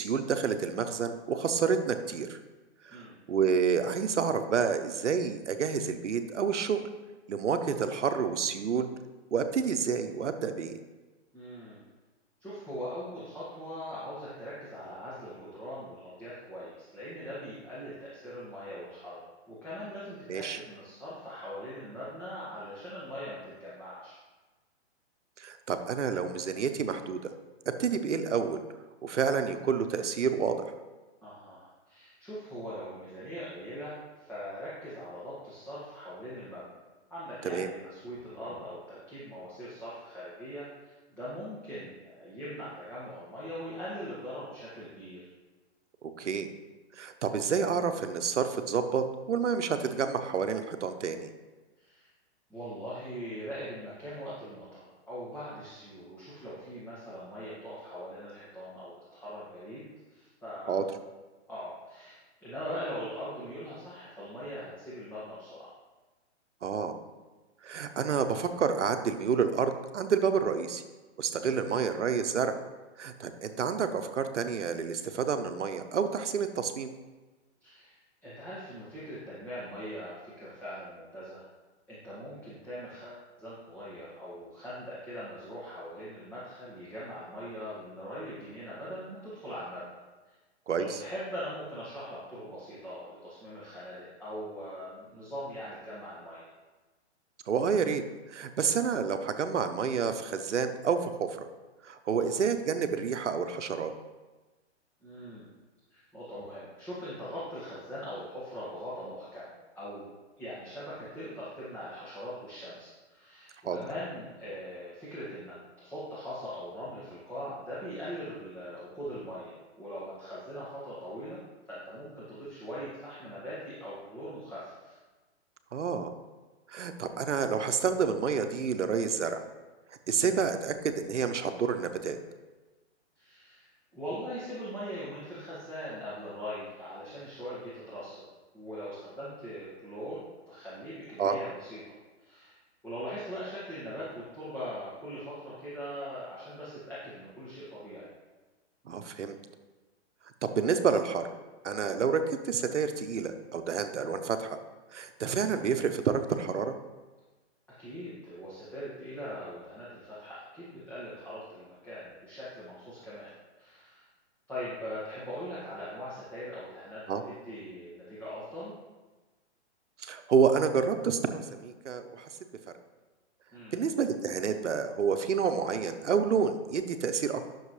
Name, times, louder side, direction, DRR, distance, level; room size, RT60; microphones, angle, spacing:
voice 1, 0.0-2.4 2.8-3.0 3.3-6.8 7.3-8.9 9.3-10.7 20.3-20.6 25.4-27.3 27.8-28.6 29.0-30.7 37.4-37.7 46.0-46.5 47.0-51.3 60.7-60.8 66.6-67.0 67.6-70.8 71.2-72.6 73.0-76.9 90.7-91.0 97.5-98.0 98.3-101.5 101.8-103.9 113.7-113.8 125.7-126.1 126.7-129.4 130.1-132.2 141.2-141.4 148.9-149.4 150.6-151.3 151.6-154.6 154.9-156.7 167.1-167.2 170.0-172.3 173.7-177.4, right 6 dB, 85° right, 8 dB, 0.9 m, -29 dB
voice 2, 11.3-11.8 12.4-24.2 31.2-36.8 37.1-45.3 51.8-52.1 52.5-60.8 61.5-65.7 71.4-71.8 77.6-81.4 81.9-89.8 90.2-90.4 90.8-96.5 102.1-102.4 105.0-105.5 105.9-109.5 109.8-121.4 121.7-125.0 130.2-130.4 133.2-133.7 133.9-138.2 138.5-142.6 142.8-148.1 154.0-154.3 157.8-164.0 164.5-168.7 173.5-173.8, equal, 5° left, -11 dB, 1.9 m, -41 dB
10.5 x 6.5 x 3.2 m, 1.2 s
hypercardioid pair, 135°, 35 cm